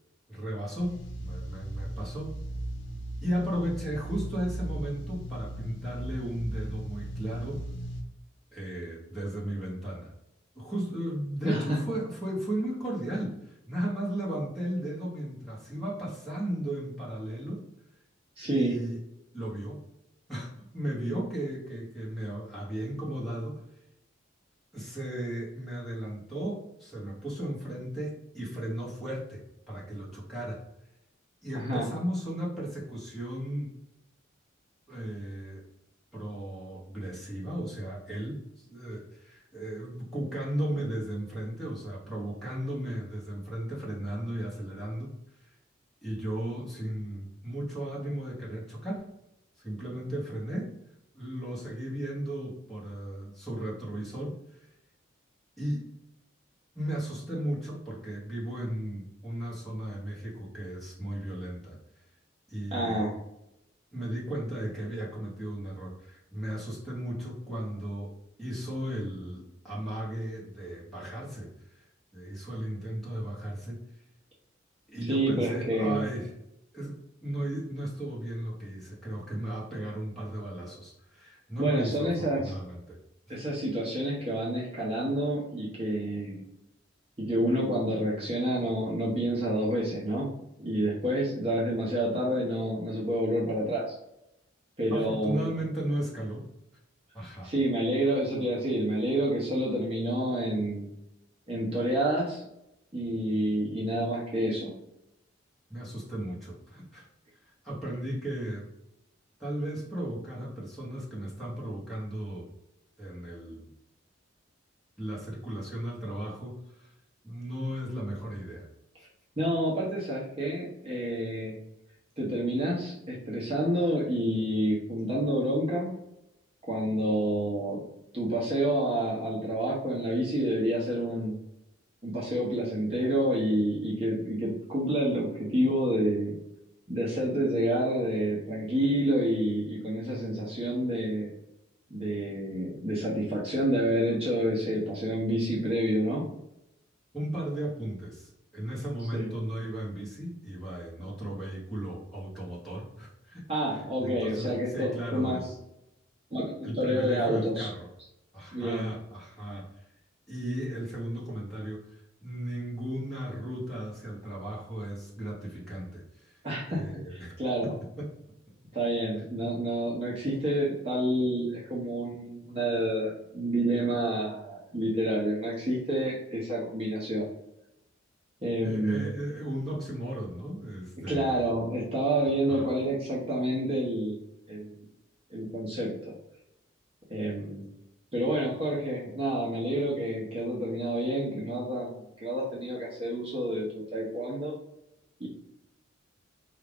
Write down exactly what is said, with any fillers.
rebasó, me, me- me pasó. Y aproveché justo ese momento para pintarle un dedo muy claro eh, desde mi ventana. Jus- eh, de hecho, fue, fue, fue muy cordial. Nada más levanté el dedo mientras iba pasando en paralelo Sí, y lo vio. Me vio que, que, que me había incomodado, se me adelantó, se me puso enfrente y frenó fuerte para que lo chocara. Y ajá, empezamos una persecución eh, progresiva, o sea, él eh, eh, cucándome desde enfrente, o sea, provocándome desde enfrente, frenando y acelerando, y yo sin mucho ánimo de querer chocar, simplemente frené, lo seguí viendo por eh, su retrovisor y me asusté mucho porque vivo en una zona de México que es muy violenta y ah, me di cuenta de que había cometido un error. Me asusté mucho cuando hizo el amague de bajarse, eh, hizo el intento de bajarse y yo sí, pero es pensé, que, ay, es- no, hi- no estuvo bien lo que hice, creo que me va a pegar un par de balazos. No lo bueno, hizo son esas, afortunadamente. esas situaciones que van escalando y que, y que uno cuando reacciona no, no piensa dos veces, ¿no? Y después ya es demasiado tarde, no, no se puede volver para atrás. Pero Afortunadamente no escaló. Ajá. sí, me alegro, eso te iba a decir, me alegro que solo terminó en, en toreadas y, y nada más que eso. Me asusté mucho. Aprendí que tal vez provocar a personas que me están provocando en el, la circulación al trabajo no es la mejor idea. No, aparte, ¿sabes qué? Eh, te terminás estresando y juntando bronca cuando tu paseo a- al trabajo en la bici debería ser un, un paseo placentero y, y que, y que cumpla el objetivo de, de hacerte llegar eh, tranquilo y, y con esa sensación de, de, de satisfacción de haber hecho ese paseo en bici previo, ¿no? Un par de apuntes. En ese Sí. momento no iba en bici, iba en otro vehículo automotor. Ah, ok, o sea que Entonces, sí, esto fue claro, el, más bueno, un el toreo de privilegio del autos. carro. Bien. Ajá, ajá. Y el segundo comentario, ninguna ruta hacia el trabajo es gratificante. Eh, Claro, está bien. No, no, no existe tal, es como un, una- un dilema literario. No existe esa combinación. eh, Em, eh, eh, un oxímoron, ¿no? Este, claro, estaba viendo cuál ajá. era exactamente el, el, el concepto. Em, pero bueno, Jorge, nada, me alegro que, que haya terminado bien, que no hayan, que no hayas tenido que hacer uso de tu taekwondo.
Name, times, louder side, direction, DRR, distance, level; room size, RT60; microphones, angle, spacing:
voice 1, 0.3-2.3 3.2-7.6 8.5-10.1 10.5-17.6 18.4-19.0 19.3-19.8 20.3-23.6 24.7-30.6 31.4-33.7 34.9-35.6 36.1-45.1 46.0-49.1 49.6-50.7 51.1-54.7 55.6-55.9 56.7-61.8 62.5-63.1 63.9-71.5 71.7-71.8 72.1-73.8 74.9-76.3 76.7-77.0 77.2-83.0 83.3-83.4 94.9-96.5 97.1-97.5 105.7-107.1 107.6-108.7 109.4-112.5 113.0-113.7 115.0-116.9 117.2-118.7 119.0-119.1 147.1-153.4 153.7-155.6 156.6-157.9 158.3-159.8 160.3-166.4 166.7-167.4 168.0-168.1 169.4-169.5 178.6-181.5 182.5-182.7, right 1 dB, ahead, -6 dB, 1.1 m, -35 dB
sound 1, 0.8-8.0, right 1 dB, 65° left, 0.8 m, -37 dB
voice 2, 11.4-11.8 18.4-18.7 31.6-31.9 62.7-63.1 75.1-76.0 81.6-82.5 83.3-86.4 87.2-90.3 90.6-94.0 94.8-95.5 97.4-100.9 101.5-102.4 102.9-104.7 119.4-121.5 122.2-125.9 126.7-127.8 128.1-131.3 132.0-136.3 136.9-141.3 141.9-146.2 149.1-149.3 153.5-155.4 156.3-157.7 158.5-158.9 166.4-167.7 168.7-177.3 178.4-179.1 181.1-184.2 184.5-184.8 185.3-186.1 187.1-187.6 188.1-194.5 195.2-195.3, right 1 dB, 30° right, -5 dB, 0.8 m, -29 dB
4.5 x 2.4 x 3.4 m, 0.84 s
head